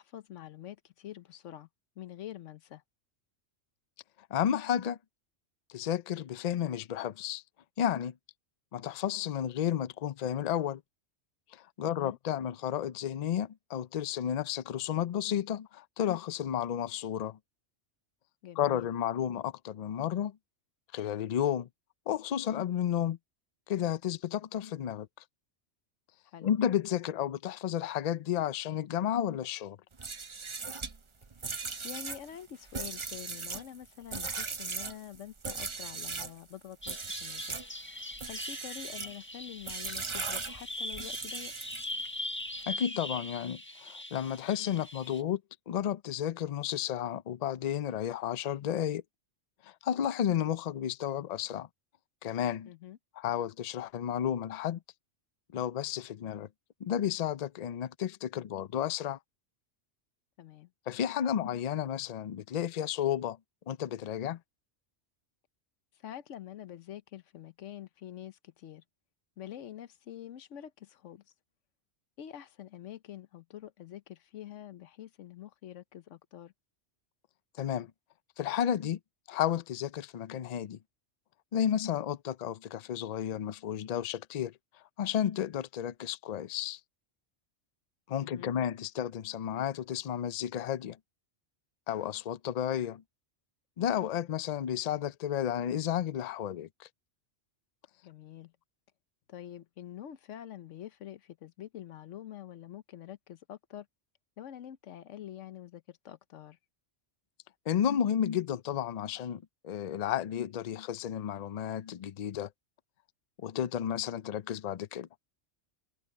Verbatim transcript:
أحفظ معلومات كتير بسرعة من غير ما أنسى؟ أهم حاجة تذاكر بفهم مش بحفظ، يعني ما تحفظش من غير ما تكون فاهم الأول. مهم. جرب تعمل خرائط ذهنية أو ترسم لنفسك رسومات بسيطة تلخص المعلومة في صورة. كرر جميل. المعلومة أكتر من مرة خلال اليوم وخصوصا قبل النوم، كده هتثبت أكتر في دماغك. حلو. أنت بتذاكر أو بتحفظ الحاجات دي عشان الجامعة ولا الشغل؟ يعني أنا عندي سؤال تاني، لو أنا مثلا بحس إن أنا بنسى أسرع لما بضغط نفسي في المذاكرة، هل في طريقة إن أنا أخلي المعلومة تثبت حتى لو الوقت ضيق؟ أكيد طبعا، يعني لما تحس إنك مضغوط جرب تذاكر نص ساعة وبعدين ريح عشر دقايق، هتلاحظ إن مخك بيستوعب أسرع. كمان مهم. حاول تشرح المعلومة لحد لو بس في دماغك، ده بيساعدك إنك تفتكر برضه أسرع. تمام. ففي حاجة معينة مثلا بتلاقي فيها صعوبة وإنت بتراجع؟ ساعات لما أنا بذاكر في مكان فيه ناس كتير بلاقي نفسي مش مركز خالص. إيه أحسن أماكن أو طرق أذاكر فيها بحيث إن مخي يركز أكتر؟ تمام. في الحالة دي حاول تذاكر في مكان هادي زي مثلا أوضتك أو في كافيه صغير مفيهوش دوشة كتير عشان تقدر تركز كويس. ممكن مهم. كمان تستخدم سماعات وتسمع مزيكا هادية أو أصوات طبيعية، ده أوقات مثلا بيساعدك تبعد عن الإزعاج اللي حواليك. جميل. طيب النوم فعلا بيفرق في تثبيت المعلومة ولا ممكن أركز أكتر لو أنا نمت أقل يعني وذاكرت أكتر؟ النوم مهم جدا طبعا عشان آه، العقل يقدر يخزن المعلومات الجديدة وتقدر مثلا تركز بعد كده.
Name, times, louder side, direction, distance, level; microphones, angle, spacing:
voice 1, 0.0-1.7 2.0-2.8 11.8-12.2 18.4-18.9 26.3-26.5 31.8-37.4 38.2-41.5 52.7-53.0 60.4-60.7 65.9-68.8 69.4-71.2 72.2-76.5 88.2-88.5 98.0-98.5 99.3-103.9 104.4-106.6, left 11 dB, 90° left, 1.1 m, -46 dB
voice 2, 4.3-5.0 5.7-7.4 7.8-8.2 8.7-10.8 11.5-17.4 18.6-20.4 20.9-21.7 22.1-23.2 23.7-25.1 26.4-29.8 42.7-45.4 45.7-49.0 49.6-51.7 52.2-52.7 53.2-54.8 55.5-56.5 56.8-59.2 60.9-63.4 63.7-64.4 77.6-77.9 78.4-79.0 79.3-80.8 81.5-84.5 85.0-86.8 88.1-91.0 91.9-93.0 93.8-96.9 107.7-112.5 113.4-115.1, left 10 dB, 50° left, 0.5 m, -32 dB
Milking an animal, 29.9-36.4 36.8-37.7 38.1-39.2 39.7-42.1, right 4 dB, 30° right, 0.7 m, -38 dB
Bird vocalization bird call bird song, 36.8-45.2, left 1 dB, 10° left, 1.2 m, -41 dB
omnidirectional pair, 1.2 m